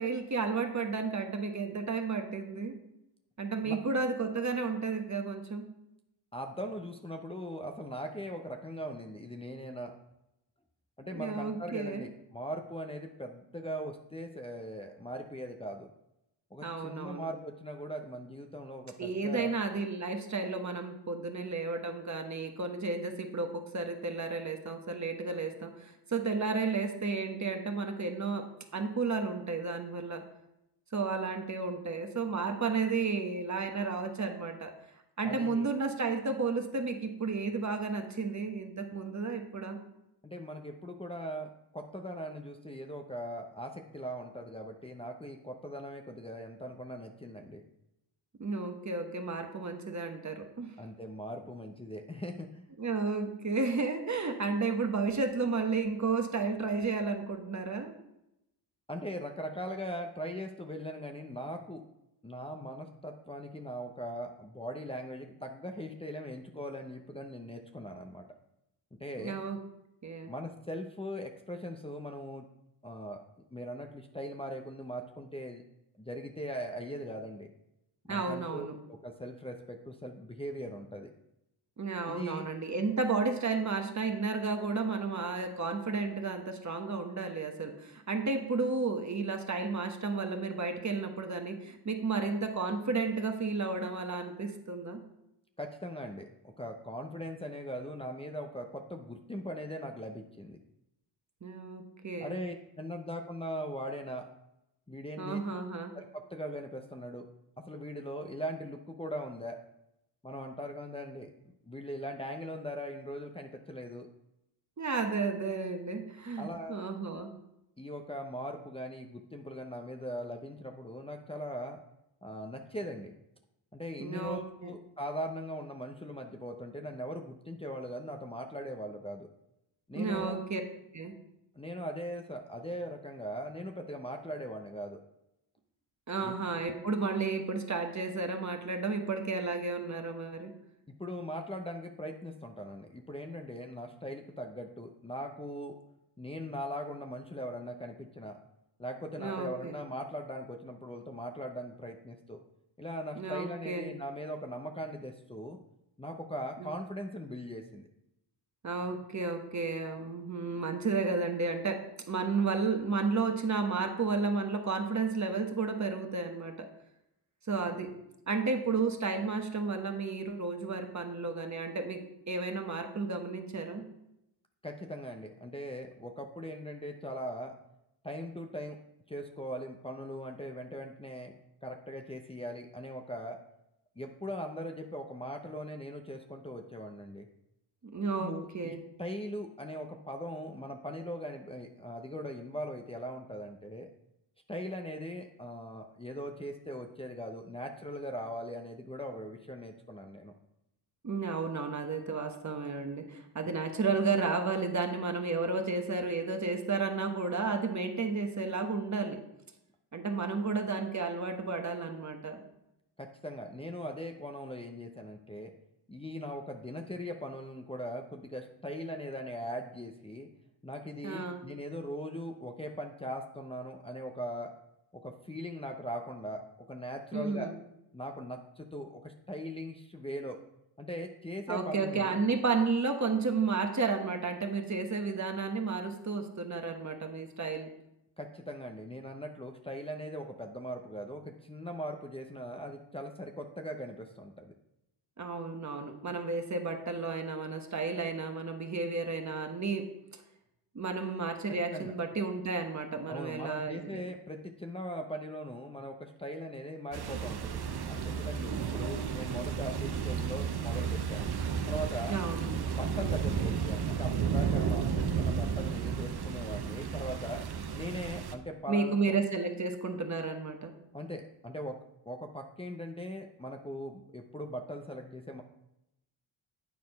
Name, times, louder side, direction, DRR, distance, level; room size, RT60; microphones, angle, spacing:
voice 1, 0.0-2.8 3.4-5.6 11.1-12.1 16.6-17.3 19.0-28.5 28.7-30.2 30.9-34.7 35.2-39.8 48.4-50.7 52.8-58.0 69.2-69.6 70.0-70.3 78.1-78.8 81.8-95.0 101.4-102.4 105.2-105.9 114.8-117.3 124.0-124.7 129.9-130.6 130.9-131.1 136.1-140.5 149.2-149.8 153.2-153.9 156.6-156.7 158.6-161.8 162.1-166.7 167.5-167.9 168.3-173.8 187.8-188.8 201.0-209.2 209.9-212.4 221.0-221.4 227.1-227.5 231.5-237.7 245.2-249.9 250.1-250.2 250.7-254.0 262.1-262.6 268.7-270.7, right 4 dB, 35° right, 5 dB, 1.2 m, -32 dB
voice 2, 6.3-9.9 11.0-15.9 16.5-19.5 35.2-35.7 40.2-47.6 50.8-52.7 58.9-61.8 62.2-68.2 69.0-69.4 70.3-72.5 72.8-73.2 73.5-75.6 76.0-77.5 78.1-81.1 82.1-82.5 95.6-100.6 102.2-104.2 104.9-105.4 105.9-107.3 107.6-109.6 110.2-111.3 111.6-114.1 116.4-116.8 117.8-121.8 122.2-123.1 123.7-129.3 129.9-130.4 131.6-135.0 136.2-136.4 140.9-145.7 146.2-148.4 148.8-152.4 152.8-155.6 156.0-157.9 174.6-177.5 178.0-178.8 179.1-181.3 181.6-183.4 184.0-187.3 188.2-193.9 194.5-200.3 213.0-215.5 215.9-220.3 220.6-224.5 224.9-226.4 226.7-227.5 227.9-230.4 230.8-232.2 238.2-244.5 251.5-251.9 253.1-257.6 257.9-261.3 261.6-262.2 262.7-267.4 267.7-269.0 270.9-271.8 272.1-275.4, equal, 10° left, 2 dB, 0.7 m, -40 dB
sound 1, 256.9-268.4, right 7 dB, 55° right, 0.8 m, -32 dB
9.5 x 4.2 x 5.3 m, 0.83 s
cardioid pair, 65°, 46 cm